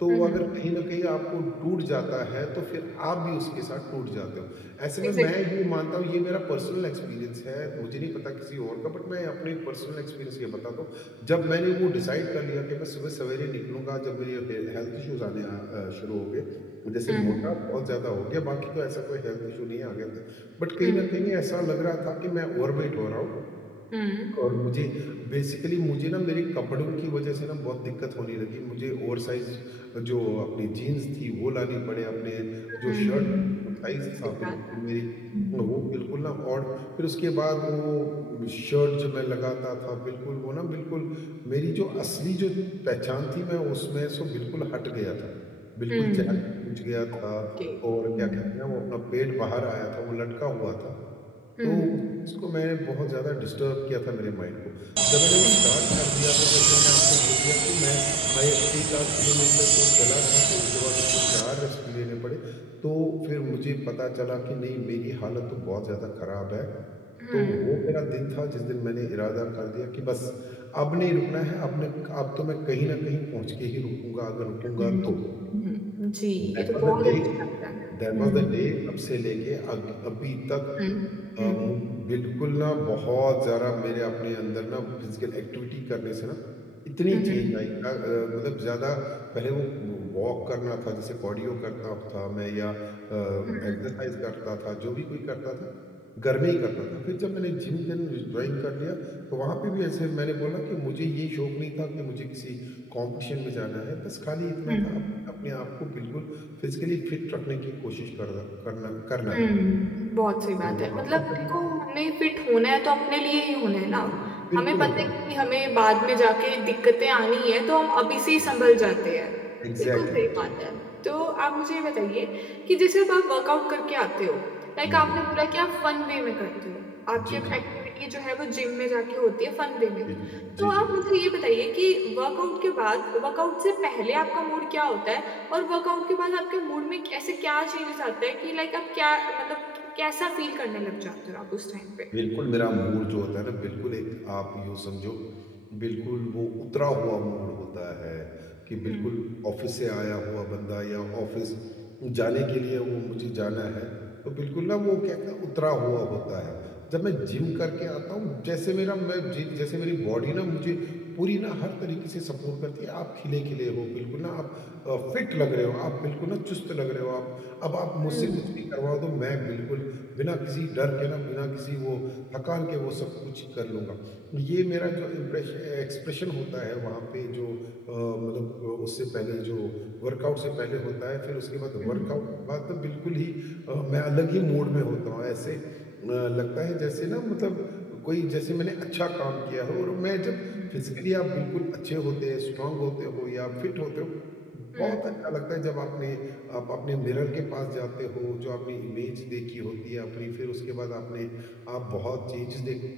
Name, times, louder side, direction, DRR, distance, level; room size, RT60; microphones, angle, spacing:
voice 1, 0.0-16.4 16.8-23.3 24.3-33.2 33.8-35.1 35.5-42.5 42.8-45.2 45.8-46.2 46.7-47.4 47.8-50.9 51.6-52.0 52.4-66.7 67.3-75.2 76.3-77.2 77.9-80.6 81.4-86.4 87.0-95.6 96.2-99.0 99.3-105.0 105.4-109.5 110.6-111.5 114.0-114.2 114.5-115.1 119.6-120.5 124.8-125.1 127.1-127.6 130.1-130.8 142.1-145.2 145.7-151.5 152.0-153.9 154.2-156.5 156.9-160.9 161.2-168.3 168.7-169.8 170.1-177.6 177.9-179.7 180.0-185.6 186.0-187.6 188.0-194.1 194.5-202.8, equal, 15° left, 2 dB, 2.1 m, -30 dB
voice 2, 17.1-17.4 20.8-21.0 23.9-24.3 32.7-33.8 34.2-34.6 35.3-35.6 45.9-46.4 47.6-47.8 48.2-48.5 51.6-51.9 55.4-55.6 67.2-67.6 74.8-75.1 75.5-77.2 77.6-78.5 80.8-81.0 81.4-81.7 87.1-87.4 93.4-93.8 104.7-104.9 109.3-114.1 114.6-114.9 115.3-119.3 119.8-124.4 124.8-130.1 130.6-139.6 140.0-142.1 148.8-149.1 168.1-168.4 181.8-182.1 190.5-190.7 194.7-195.0, equal, 5° right, 3 dB, 1.8 m, -26 dB
sound 1, 55.0-61.4, right 6 dB, 25° right, 0.9 m, -21 dB
27.0 x 23.5 x 8.4 m, 2.8 s
head